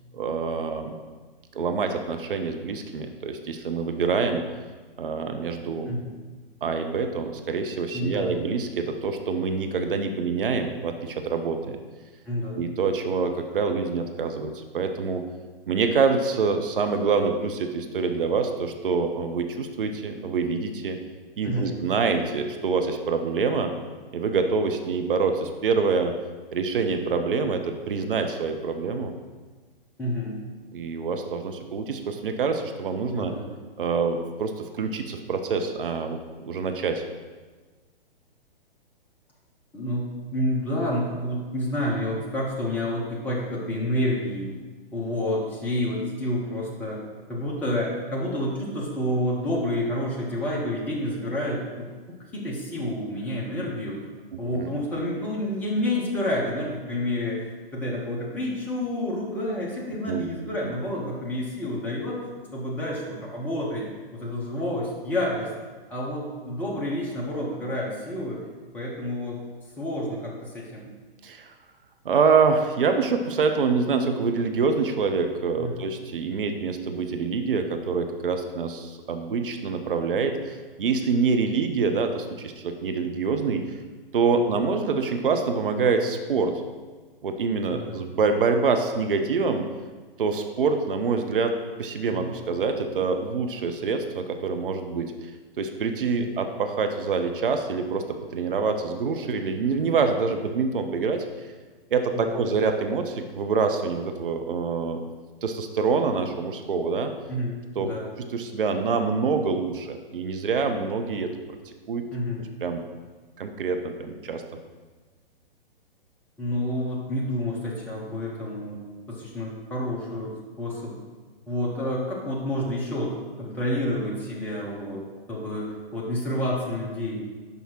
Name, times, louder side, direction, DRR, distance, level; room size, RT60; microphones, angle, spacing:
voice 1, 0.1-0.9 1.5-4.4 5.0-5.9 6.6-11.8 12.6-15.2 15.7-21.0 21.4-23.7 24.1-26.1 26.5-29.1 30.7-33.3 33.8-37.1 54.5-54.7 59.9-60.2 71.2-71.5 72.0-83.6 84.1-86.6 87.2-89.7 90.2-95.3 95.6-101.2 101.9-105.0 105.4-107.1 107.8-107.9 108.2-111.3 111.7-112.0 112.4-112.8 113.4-114.4, right 4 dB, 65° right, 6 dB, 0.7 m, -26 dB
voice 2, 7.9-8.3 12.3-12.6 21.4-21.7 30.0-30.4 33.1-33.5 39.7-40.0 40.3-44.5 44.9-47.0 47.3-54.1 54.4-63.8 64.1-65.5 65.9-68.4 68.7-69.4 69.8-70.9 75.6-75.8 84.3-84.5 87.7-88.0 92.1-92.3 96.2-96.3 102.1-102.4 107.3-108.1 112.1-112.4 116.4-118.8 119.1-121.0 121.5-125.0 125.3-127.2, left 1 dB, 5° left, -5 dB, 0.9 m, -29 dB
6.0 x 5.3 x 4.5 m, 1.4 s
figure-of-eight pair, 120°, 29 cm